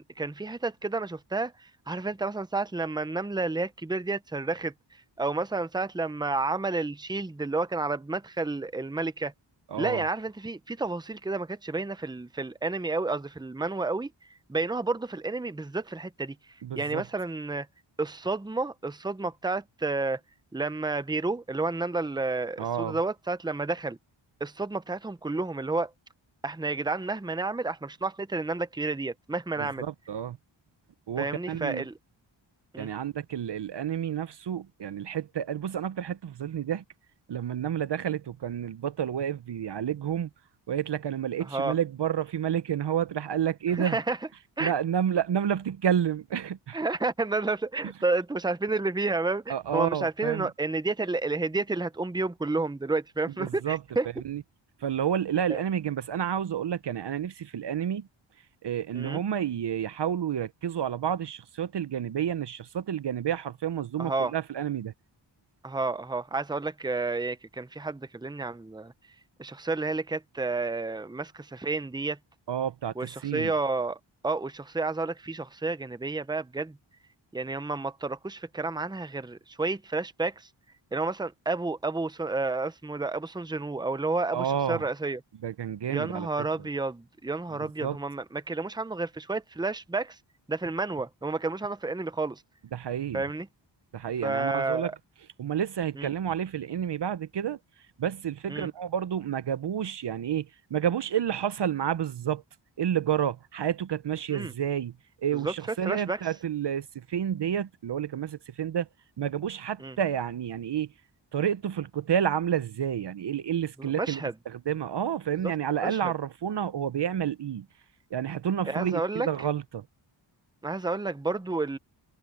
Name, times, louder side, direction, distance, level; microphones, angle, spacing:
voice 1, 0.0-4.7 5.2-9.3 9.8-14.1 14.5-16.4 16.7-17.7 18.0-20.2 20.5-24.0 24.4-25.9 26.4-29.8 31.2-31.9 32.7-32.9 41.5-41.7 43.7-44.2 44.6-44.7 46.7-54.1 55.5-55.6 58.9-59.2 64.0-64.3 65.6-68.9 69.4-72.2 73.0-74.0 74.2-76.8 77.3-80.5 80.9-85.2 85.9-90.2 90.5-92.4 93.1-93.5 94.2-94.9 96.0-96.1 98.5-98.7 104.3-104.5 105.4-105.5 105.8-106.2 109.8-110.0 113.8-114.3 115.4-115.5 115.8-116.1 118.7-119.3 120.6-121.8, right 3 dB, 10° right, 0.8 m, -30 dB
voice 2, 9.7-10.0 16.6-17.0 22.6-23.0 29.6-30.4 31.1-31.8 32.8-36.8 37.3-40.3 40.7-44.0 44.6-46.8 47.8-47.9 49.5-50.5 53.4-53.8 54.2-54.4 54.8-58.1 58.6-64.9 72.5-73.5 84.3-84.8 85.4-86.7 87.8-88.0 92.7-93.2 93.9-94.9 95.4-97.6 98.0-102.4 102.8-104.9 105.2-108.9 109.2-110.9 111.3-117.7 118.1-119.9, right 9 dB, 60° right, 0.7 m, -30 dB
wide cardioid pair, 95°, 47 cm